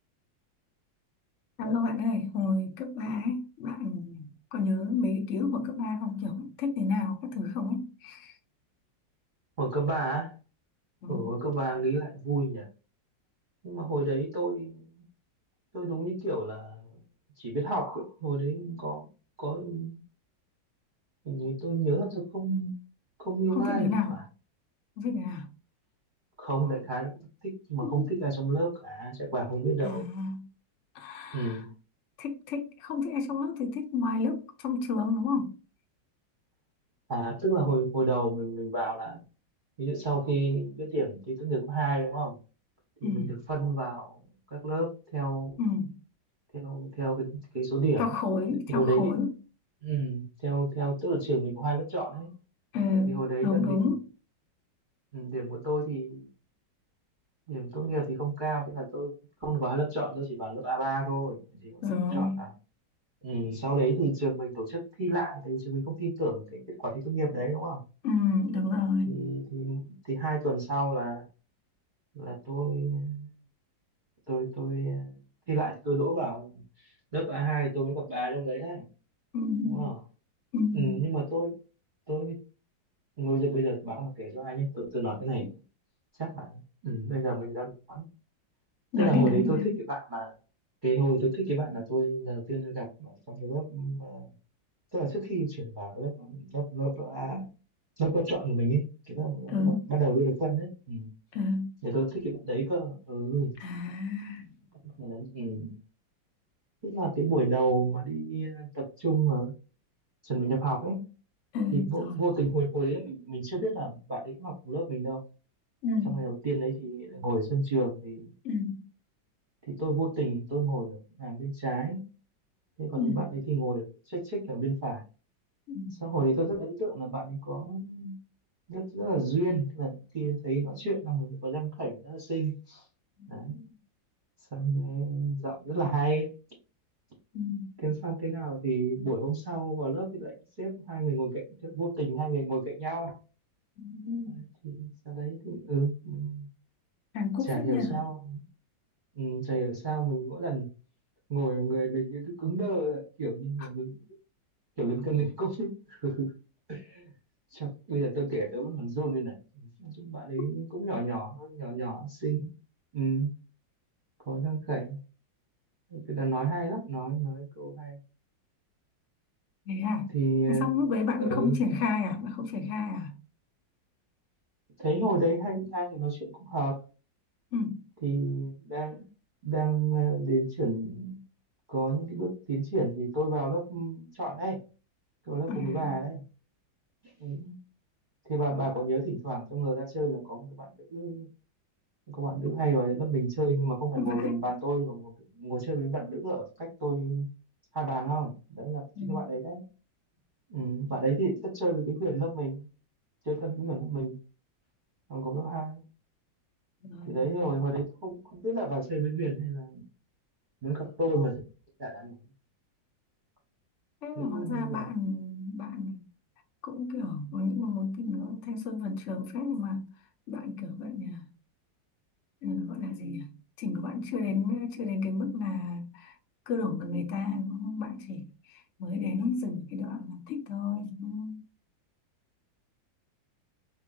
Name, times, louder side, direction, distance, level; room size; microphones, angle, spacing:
voice 1, 1.6-8.3 11.0-11.3 23.5-24.2 25.0-25.5 27.8-28.1 29.8-30.4 30.9-31.7 32.2-35.6 43.0-43.4 45.6-46.0 48.0-49.3 52.7-54.1 61.8-62.4 68.0-69.3 79.3-79.9 80.5-81.0 88.9-89.7 99.5-99.9 101.3-101.8 103.6-104.6 111.5-112.3 115.8-116.2 118.4-118.8 123.0-123.3 125.7-126.0 133.2-133.6 137.3-137.7 143.8-144.4 147.1-148.0 153.6-153.7 169.7-170.1 170.5-173.2 177.5-177.9 185.5-186.0 194.0-194.4 199.0-199.2 206.8-207.6 214.0-216.0 216.6-219.9 220.3-221.3 222.4-223.3 223.6-226.1 226.5-231.4, left 4 dB, 60° left, 0.8 m, -31 dB
voice 2, 9.6-10.3 11.1-12.7 13.6-15.0 15.7-16.9 17.4-19.1 19.4-20.0 21.2-22.7 23.2-23.9 26.4-27.1 27.7-30.0 31.3-31.7 37.1-39.2 39.8-42.3 43.0-44.1 44.5-45.6 46.5-48.2 48.7-49.1 49.8-52.3 53.1-53.8 55.1-56.3 57.5-59.1 59.4-61.9 62.1-62.5 63.2-67.8 69.1-71.3 72.1-73.3 74.3-75.2 75.5-78.9 79.7-79.9 80.7-81.5 82.1-82.4 83.2-85.5 86.2-88.1 89.0-89.6 89.9-90.3 90.8-94.3 94.9-97.4 98.0-101.1 101.8-103.5 105.0-105.8 106.8-109.6 110.2-111.0 111.7-115.2 116.0-118.3 119.7-122.0 122.8-125.0 126.0-128.2 128.7-132.8 133.3-133.5 134.5-136.3 137.8-143.2 144.3-146.5 147.5-148.4 149.1-150.7 151.3-154.0 154.8-156.3 156.7-157.1 157.5-159.4 159.8-162.5 162.9-163.3 164.3-165.0 165.9-168.0 170.1-170.8 171.3-171.6 174.8-176.8 178.0-179.0 179.4-181.2 181.7-184.6 185.3-186.2 187.2-187.6 188.2-191.3 192.1-195.1 195.4-197.3 197.7-199.6 200.5-202.7 203.2-204.2 205.1-205.8 207.1-209.8 210.6-211.4 211.8-212.2 214.2-214.9, right 3 dB, 35° right, 0.8 m, -30 dB
4.4 x 3.1 x 2.5 m
omnidirectional pair, 2.1 m